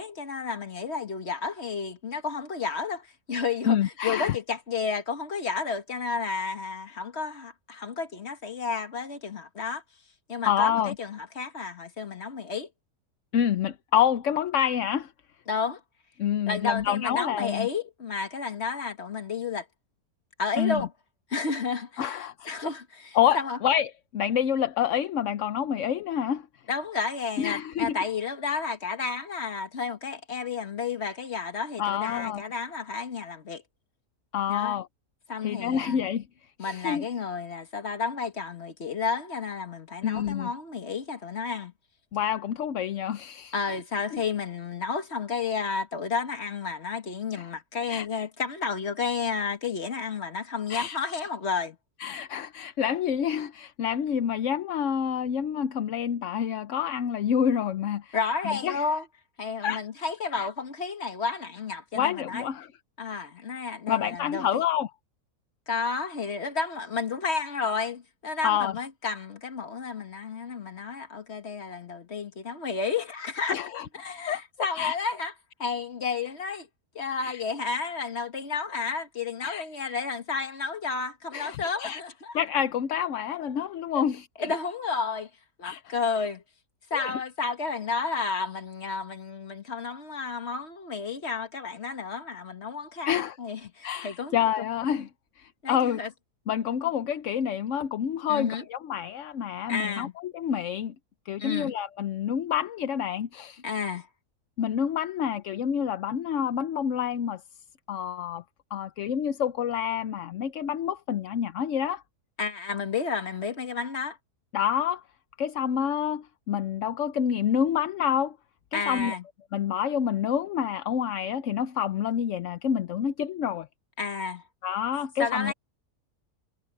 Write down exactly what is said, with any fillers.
cho nên là mình nghĩ là dù dở thì nó cũng hổng có dở đâu, dù dù Ừm. dù có trục trặc gì là cũng hổng có dở được, cho nên là hổng có h hổng có chuyện đó xảy ra với cái trường hợp đó. Nhưng mà có một Ờ. cái trường hợp khác là hồi xưa mình nấu mì Ý. Ừm, mình ồ, cái món Tây hả? Đúng, Ừm, lần đầu lần đầu tiên mình nấu nấu là mì Ý, mà cái lần đó là tụi mình đi du lịch ở Ý luôn. Ừm. Xong Ủa, xong rồi wait, bạn đi du lịch ở Ý mà bạn còn nấu mì Ý nữa hả? Đúng, rõ ràng rồi, à, tại vì lúc đó là cả đám là thuê một cái Airbnb và cái giờ đó thì tụi đà Ờ. cả đám là phải ở nhà làm việc. Ờ, Đó, xong thì ra thì, là à, vậy. mình là cái người là, sao ta, đóng vai trò người chị lớn cho nên là mình phải nấu cái Ừm. món mì Ý cho tụi nó ăn. Wow, cũng thú vị nhỉ? Ờ, sau khi mình nấu xong cái, a, tụi đó nó ăn mà nó chỉ nhùm mặt cái cái cắm đầu vô cái, a, cái dĩa nó ăn mà nó không dám hó hé một lời. Làm gì làm gì mà dám, ơ, dám, ơ, complain tại, ờ, có ăn là vui rồi mà Rõ mà ràng chắc luôn, thì mình thấy cái bầu không khí này quá nặng nhọc cho Quá nên mình nói, quá à, nói Mà đây là bạn có lần ăn đầu thử tiên hông? có, thì lúc đó m mình cũng phải ăn rồi, lúc đó mình Ờ. mới cầm cái muỗng lên mình ăn á, mình nói: "Ô kê, đây là lần đầu tiên chị nấu mì Ý." Xong rồi nó hả, hèn gì, nó nói: "Ch vậy hả, lần đầu tiên nấu hả? Chị đừng nấu nữa nha, để lần sau em nấu cho, không nấu sớm." Chắc ai cũng tá hỏa lên hết, đúng hông? Đúng rồi, mắc cười. Sau sau cái lần đó là mình, ờ, mình mình không nấu, ơ, món mì Ý cho các bạn đó nữa mà mình nấu món khác, thì thì cũng Trời cũng ơi! nói chung Ừ, là mình cũng có một cái kỷ niệm á, cũng hơi Ừm gần hứm. giống bạn á, mà á mình nấu À. món tráng miệng, kiểu, giống như Ừm. là mình nướng bánh vậy đó bạn. À. Mình nướng bánh mà, kiểu, giống như là bánh, ơ, bánh bông lan mà s ờ, ờ, kiểu, giống như sô cô la mà mấy cái bánh muffin nhỏ nhỏ vậy đó. À, à, mình biết rồi, mình biết mấy cái bánh đó. Đó, cái xong á, mình đâu có kinh nghiệm nướng bánh đâu, cái xong À. rồi mình bỏ vô mình nướng mà ở ngoài á thì nó phồng lên như vậy nè, cái mình tưởng nó chín rồi. À, Đó, cái sau đó xong lấy rồi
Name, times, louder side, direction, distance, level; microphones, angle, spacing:
voice 1, 0.0-9.8 10.3-12.7 15.5-15.8 16.5-19.7 20.4-20.9 21.3-23.6 26.7-33.6 34.5-34.8 35.3-36.0 36.6-41.7 43.5-51.8 58.1-59.1 59.4-62.5 63.0-64.5 65.7-75.3 75.6-76.7 77.0-82.4 83.9-84.0 84.4-85.3 85.6-86.4 86.9-93.1 93.4-94.7 95.6-96.1 98.3-98.6 99.7-100.1 101.4-101.7 103.6-104.1 112.4-114.2 118.7-119.2 124.0-124.4 125.2-125.5, left 5 dB, 45° left, 1.8 m, -31 dB
voice 2, 3.6-4.4 10.4-10.9 13.3-15.1 16.2-17.7 20.6-20.8 22.0-22.6 23.1-26.5 27.4-28.0 28.5-28.6 31.8-32.4 34.3-34.9 35.4-36.2 36.6-37.0 40.0-40.5 42.1-43.5 47.3-47.5 47.9-48.1 50.7-51.0 52.0-58.2 58.4-58.9 59.6-59.8 60.3-60.5 61.9-62.7 63.1-63.3 63.9-64.9 68.4-68.7 73.5-73.9 74.3-74.4 74.8-74.9 77.2-77.4 79.4-79.6 81.3-82.0 82.3-84.5 85.6-85.8 86.9-87.2 93.0-93.4 93.8-95.1 95.4-96.0 96.5-100.9 101.3-103.6 104.6-107.4 107.9-108.4 108.7-112.0 114.5-115.0 115.4-118.3 118.7-119.1 119.5-123.7 124.6-125.5, left 9 dB, 60° left, 0.9 m, -28 dB
omnidirectional pair, 1.7 m